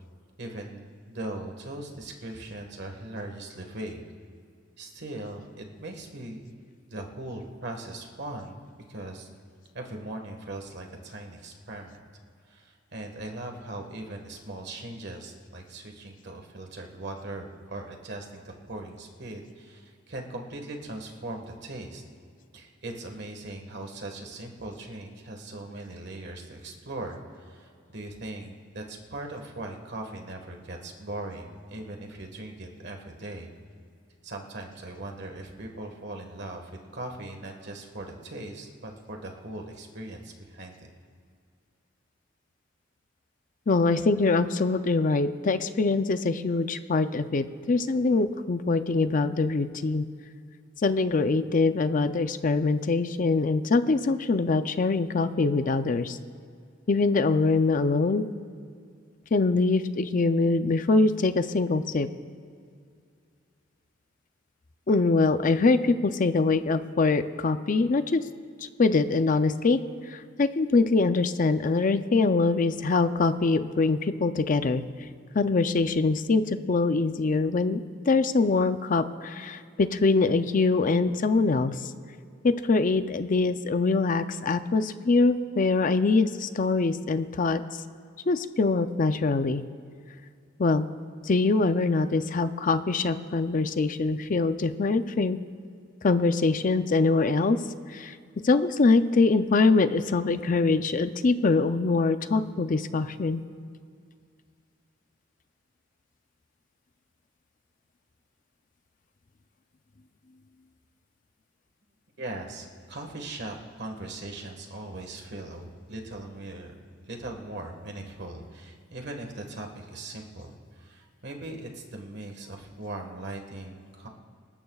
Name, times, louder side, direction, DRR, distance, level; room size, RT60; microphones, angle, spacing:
voice 1, 0.4-4.0 4.8-6.5 6.9-9.3 9.7-12.0 12.4-22.0 22.5-33.5 34.2-40.9 112.2-116.7 117.1-124.1, right 2 dB, 60° right, 3 dB, 1.6 m, -39 dB
voice 2, 43.7-50.1 50.8-56.2 56.9-58.3 59.3-62.1 64.9-68.2 68.8-69.8 70.1-74.8 75.3-81.9 82.4-87.6 88.3-89.6 90.6-90.9 91.2-95.4 96.0-97.6 97.9-98.1 98.4-103.4, left 3 dB, 45° left, 11 dB, 0.5 m, -23 dB
26.0 x 13.0 x 2.4 m, 2.3 s
head